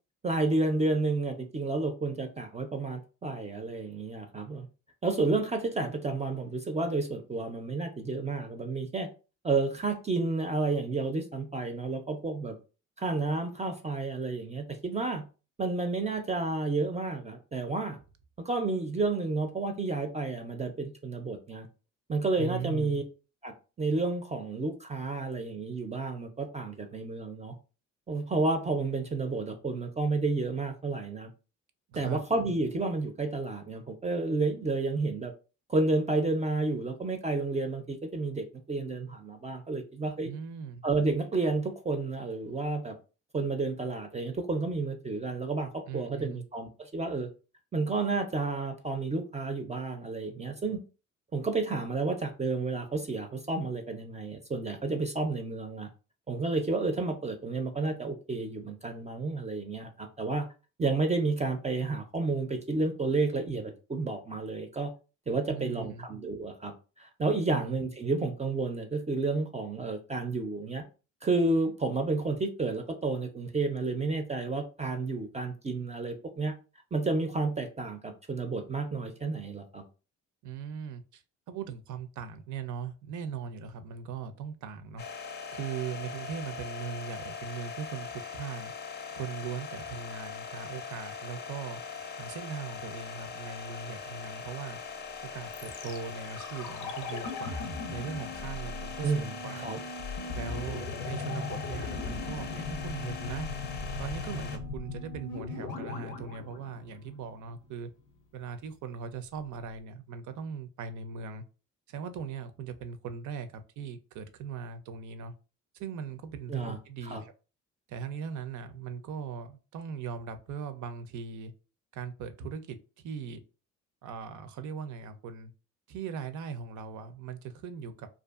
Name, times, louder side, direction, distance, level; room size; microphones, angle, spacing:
voice 1, 0.2-4.7 5.0-9.1 9.4-12.5 13.0-15.2 15.6-18.0 18.4-21.7 22.1-23.0 23.4-27.5 28.1-31.3 31.9-35.3 35.7-40.3 40.8-43.0 43.3-47.3 47.7-50.8 51.3-55.9 56.3-60.5 60.8-64.9 65.3-70.8 71.2-76.5 76.9-79.8 99.0-99.8 116.5-116.8 117.0-117.2, right 3 dB, 25° right, 0.4 m, -31 dB
voice 2, 22.4-23.0 31.9-32.2 40.2-40.8 45.9-46.5 65.5-66.1 67.5-67.8 80.4-85.0 85.5-88.7 89.1-91.8 92.1-94.8 95.2-99.7 99.9-100.0 100.3-103.5 104.0-107.9 108.3-111.4 111.9-115.3 115.7-117.3 117.9-121.5 121.9-122.8 123.0-123.4 124.0-125.5 125.9-128.1, right 6 dB, 75° right, 0.5 m, -39 dB
sound 1, 85.0-104.6, left 5 dB, 35° left, 0.5 m, -42 dB
sound 2, 95.5-107.5 107.8-107.9, left 3 dB, 90° left, 0.5 m, -38 dB
2.5 x 2.4 x 2.4 m
cardioid pair, 90°, 30 cm